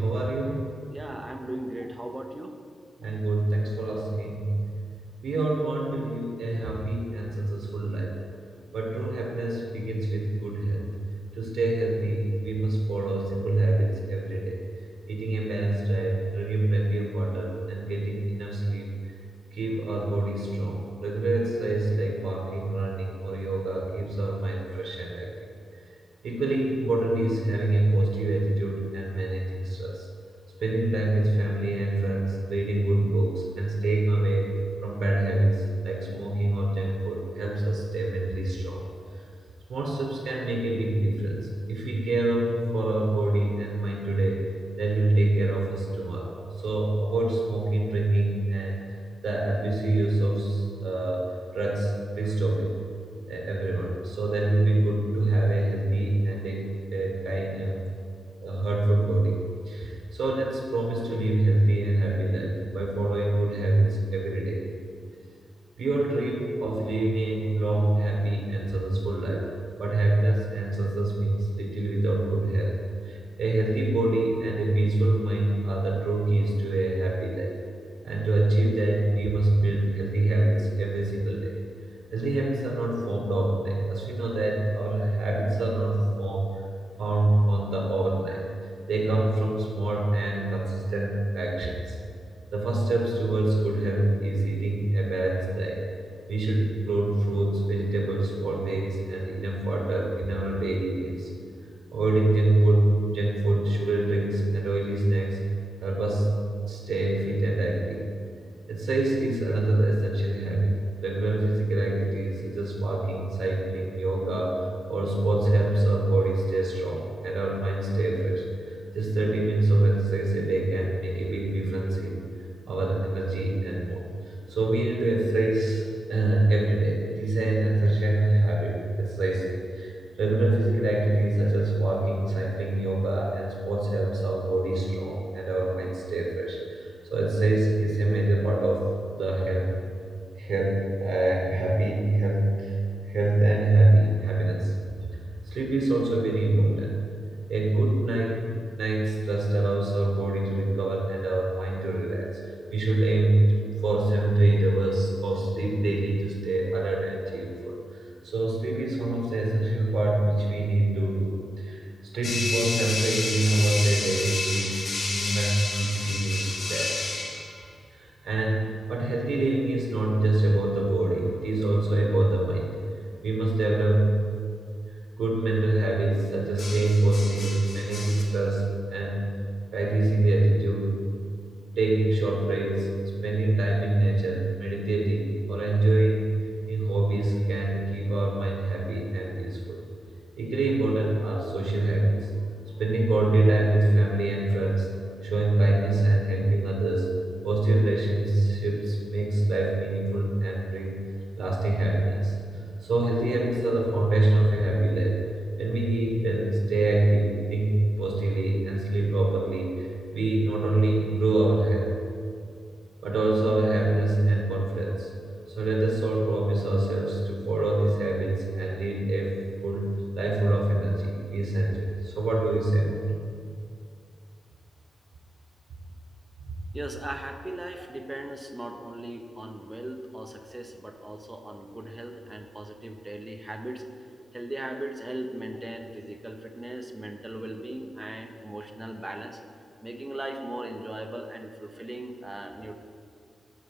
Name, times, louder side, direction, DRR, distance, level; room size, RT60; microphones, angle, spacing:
voice 1, 0.0-0.7 3.0-4.5 5.2-8.1 8.7-10.9 11.3-14.6 15.1-18.9 19.5-25.3 26.2-30.1 30.6-34.5 34.8-38.8 39.7-44.4 44.8-49.0 49.2-52.7 53.3-57.8 58.4-59.4 59.7-64.6 65.8-69.5 69.8-72.7 73.0-77.6 78.0-81.6 82.1-86.6 87.0-88.4 88.9-92.0 92.5-95.8 96.3-101.3 101.9-105.4 105.8-106.3 106.7-108.1 108.7-114.5 114.9-122.2 122.7-125.8 126.1-138.8 139.1-139.7 140.4-142.8 143.1-144.7 145.5-147.0 147.5-152.3 152.7-161.8 162.1-166.9 167.9-172.7 173.2-174.1 175.2-178.6 178.9-179.3 179.7-181.0 181.8-182.9 183.2-189.8 190.4-192.3 192.8-194.9 195.2-197.1 197.4-201.0 201.4-205.2 205.6-209.9 210.1-211.9 213.0-215.1 215.5-219.4 219.6-223.1 226.4-226.5 227.8-227.9, right 2 dB, 85° right, -1 dB, 1.2 m, -25 dB
voice 2, 0.9-2.6 226.7-233.8 234.3-239.4 239.8-242.8, right 1 dB, 15° right, 5 dB, 0.6 m, -38 dB
sound 1, 162.2-167.5 171.0-171.4 176.6-178.2, left 3 dB, 60° left, 1.1 m, -31 dB
8.9 x 4.6 x 5.2 m, 2.2 s
wide cardioid pair, 160°, 0 cm